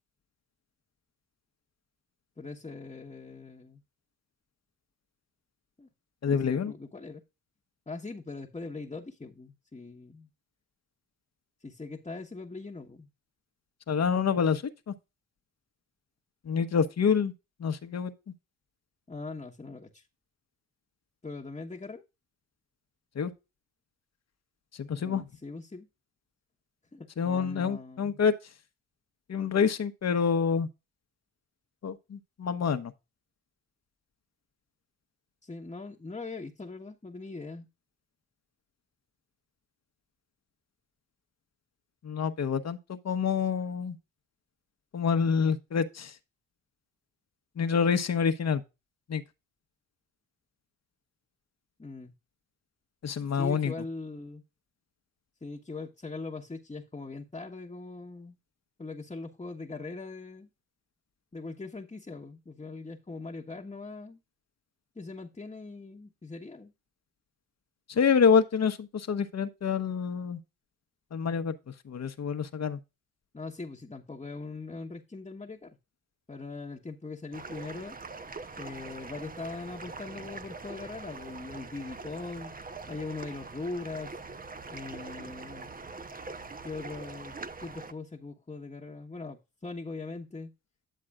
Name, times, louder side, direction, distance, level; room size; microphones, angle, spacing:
voice 1, 2.4-3.8 5.8-5.9 6.3-7.2 7.9-10.3 11.6-13.1 19.1-20.0 21.2-22.0 25.0-25.9 26.9-28.2 35.4-37.7 51.8-52.1 53.3-54.4 55.4-58.4 58.8-60.5 61.3-64.2 64.9-66.7 73.3-75.8 76.3-78.0 78.6-82.5 82.9-84.1 84.7-85.7 86.6-87.3 87.6-90.5, left 3 dB, 15° left, 1.2 m, -41 dB
voice 2, 6.2-6.7 13.9-14.9 16.4-17.3 17.6-18.1 23.1-23.3 24.7-25.2 27.2-28.3 29.3-30.7 31.8-32.9 42.0-44.0 44.9-46.1 47.6-48.6 49.1-49.2 53.0-53.7 67.9-70.4 71.1-71.5 71.8-72.8, left 6 dB, 45° left, 1.1 m, -27 dB
sound 1, 77.3-87.9, right 4 dB, 25° right, 0.8 m, -43 dB
10.0 x 7.4 x 2.4 m
hypercardioid pair, 40°, 36 cm